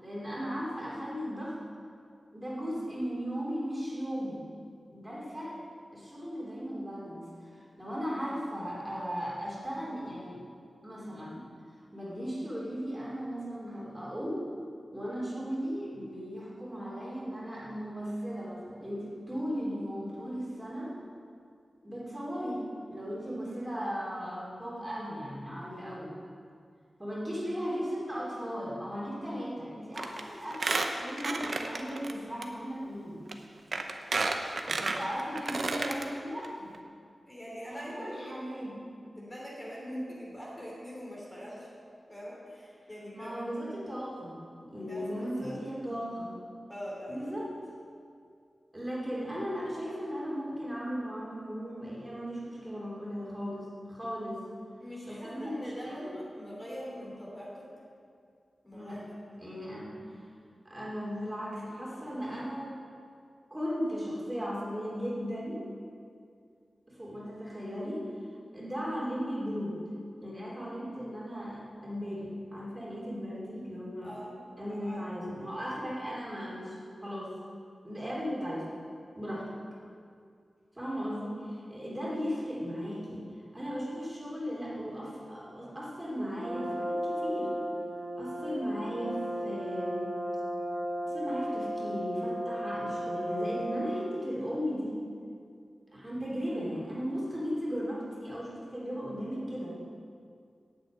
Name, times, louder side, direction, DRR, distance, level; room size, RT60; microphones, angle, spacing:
voice 1, 0.0-1.6 2.3-4.4 4.9-5.6 5.9-10.4 10.8-11.5 11.9-14.4 14.9-20.9 21.8-22.6 22.9-26.2 27.0-33.2 34.6-36.7 37.7-39.0 39.8-40.0 43.1-46.3 47.1-47.5 48.7-54.4 55.0-56.1 58.7-59.0 59.4-60.1 60.6-62.8 63.5-65.6 66.9-68.1 68.5-69.8 70.2-74.1 74.6-77.3 77.8-78.7 79.1-79.6 80.7-83.2 83.5-87.5 88.2-90.1 91.0-95.0 95.9-99.7, equal, 15° right, -6 dB, 3.4 m, -36 dB
Squeak, 30.0-30.2 30.5-32.1 32.4-32.5 33.3-33.4 33.7-36.0 36.4-36.5 36.7-36.8, right 3 dB, 60° right, 0.9 m, -31 dB
voice 2, 37.2-38.4 39.2-41.7 42.1-43.5 44.9-45.6 46.7-47.3 54.8-57.7 58.6-59.5 74.0-75.0, equal, 20° left, -5 dB, 3.0 m, -43 dB
Brass instrument, 86.4-94.2, equal, 35° right, 2.4 m, -35 dB
8.7 x 7.8 x 9.0 m, 2.3 s
wide cardioid pair, 85°, 0 cm